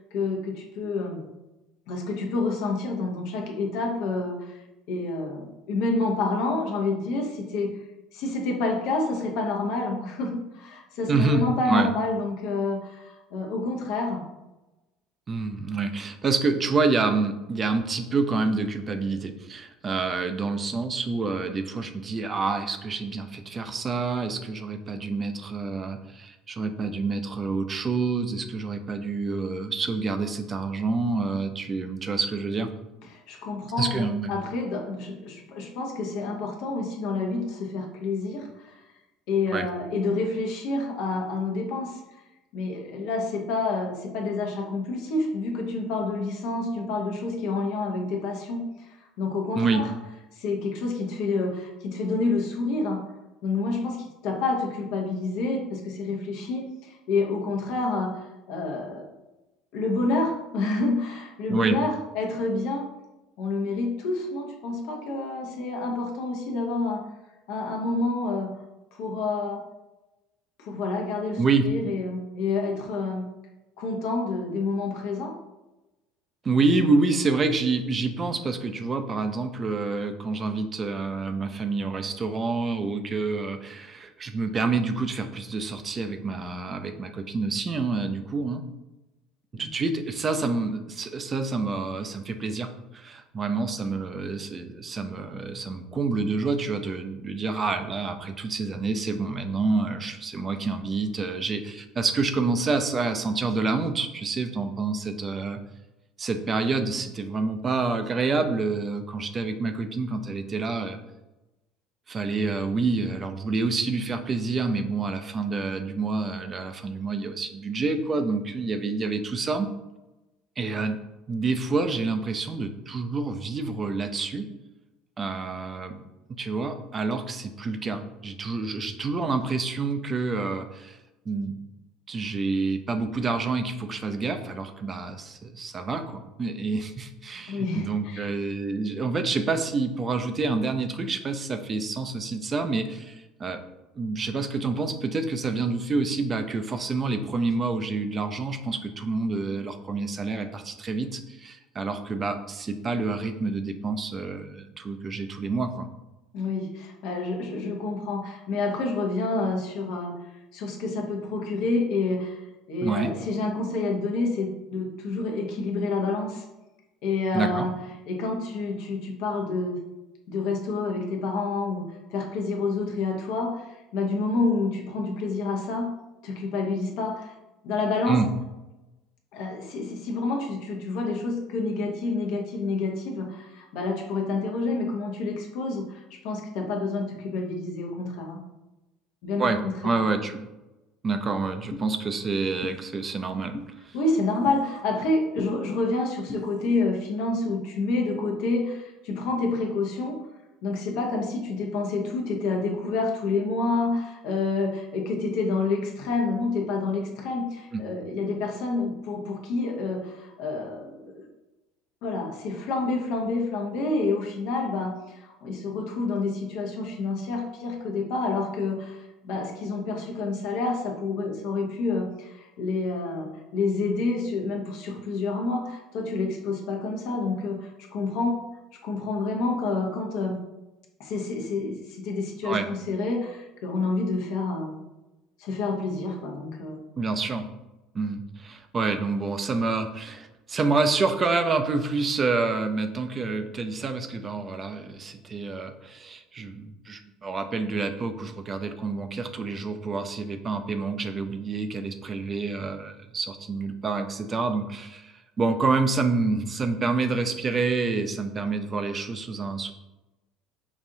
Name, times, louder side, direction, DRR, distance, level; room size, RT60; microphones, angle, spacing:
voice 1, 0.1-1.2 1.9-4.6 4.9-7.7 8.1-14.2 33.1-38.8 39.3-42.0 42.5-49.9 50.3-53.0 53.4-58.2 58.5-59.1 59.7-62.9 63.4-67.0 67.5-68.5 68.9-69.6 70.6-73.3 73.8-75.3 89.5-89.7 137.5-138.3 156.3-160.1 160.5-162.4 162.7-166.4 167.0-167.8 168.1-169.8 170.3-171.8 172.1-175.9 176.2-177.4 177.6-178.2 179.3-188.4 189.2-189.9 193.9-200.2 200.6-211.3 212.0-228.4 228.7-230.4 231.0-234.7 235.4-236.8, left 3 dB, 70° left, 2 dB, 0.8 m, -28 dB
voice 2, 11.1-11.4 11.7-11.9 15.3-32.7 33.8-34.3 39.5-39.7 49.6-49.8 61.5-61.8 71.4-71.7 76.4-88.6 89.5-105.6 106.2-111.0 112.1-119.7 120.6-121.0 121.3-124.5 125.2-126.0 126.3-131.0 131.3-131.6 132.1-143.6 144.0-155.9 162.8-163.1 167.3-167.7 178.1-178.3 189.4-190.4 191.0-193.6 193.8-194.0 207.7-207.8 232.4-232.7 237.0-237.5 237.9-259.7, right 3 dB, 35° right, 7 dB, 0.5 m, -28 dB
sound 1, 191.7-191.9 192.6-192.8 193.5-193.7 194.5-194.6 195.4-195.5 196.3-196.4, left 2 dB, 20° left, 0.4 m, -36 dB
5.0 x 2.5 x 2.7 m, 1.0 s
hypercardioid pair, 75°, 0 cm